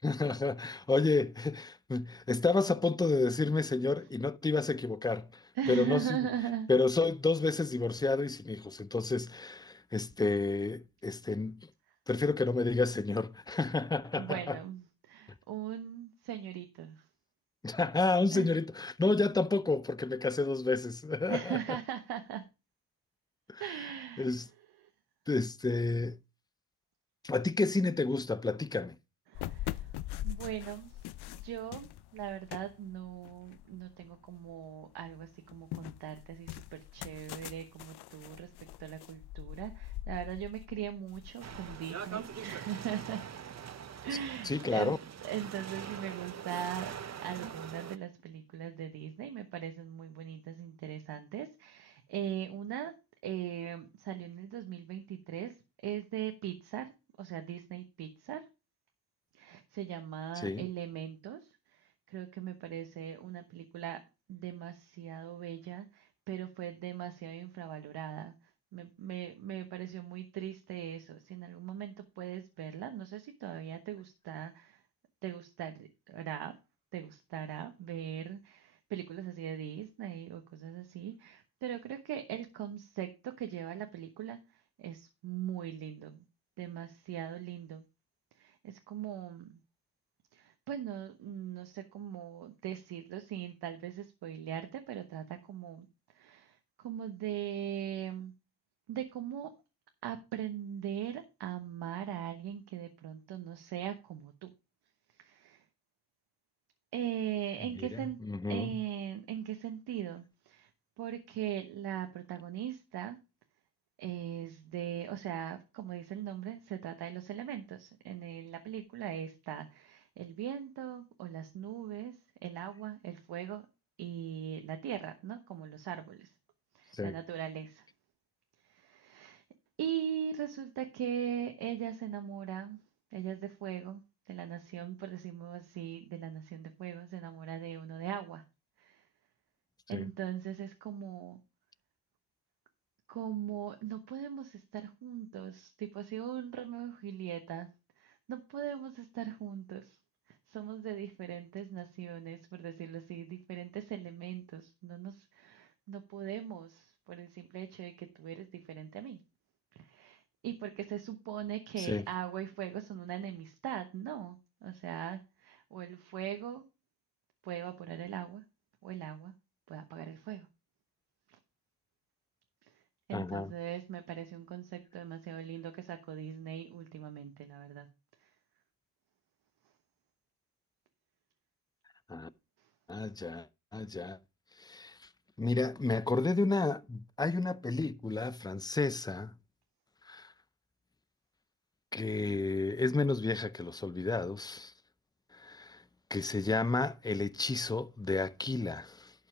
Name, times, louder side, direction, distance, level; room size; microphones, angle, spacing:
voice 1, 0.0-6.2 6.7-11.7 12.1-14.6 17.6-21.6 23.5-23.6 24.2-24.4 25.3-26.2 27.2-29.0 44.4-45.0 60.4-60.6 107.9-108.7 126.9-127.1 139.9-140.1 161.8-162.0 173.1-173.5 182.1-182.3 182.9-183.5 183.7-184.2 184.6-185.1 185.4-189.3 190.0-190.3 191.9-194.7 195.3-195.8 196.1-199.1, left 3 dB, 10° left, 0.5 m, -31 dB
voice 2, 5.5-6.7 14.1-17.1 18.3-18.5 21.3-22.4 23.6-24.3 24.8-24.9 29.3-30.0 30.2-38.5 38.8-43.2 44.0-45.0 45.2-46.9 47.2-52.9 53.2-55.5 55.8-58.5 59.3-64.0 64.3-68.3 68.7-74.8 75.2-76.6 76.9-86.2 86.6-87.8 88.4-89.6 90.3-95.9 96.1-98.3 98.9-99.5 100.0-104.5 105.1-105.6 106.9-108.2 108.5-110.7 111.0-113.2 114.0-123.7 124.0-126.3 126.7-127.9 128.6-129.4 129.8-132.8 133.1-138.4 138.8-139.1 139.9-141.4 143.1-147.7 148.0-150.0 150.3-159.2 159.7-166.6 167.4-168.4 168.8-169.3 169.7-170.5 173.1-177.9 178.2-178.3 182.6-182.7, right 10 dB, 85° right, 1.2 m, -40 dB
sound 1, 29.4-34.5 34.9-42.5, left 14 dB, 80° left, 0.6 m, -43 dB
sound 2, 41.4-48.0, right 8 dB, 45° right, 0.8 m, -43 dB
11.5 x 5.6 x 4.9 m
cardioid pair, 95°, 38 cm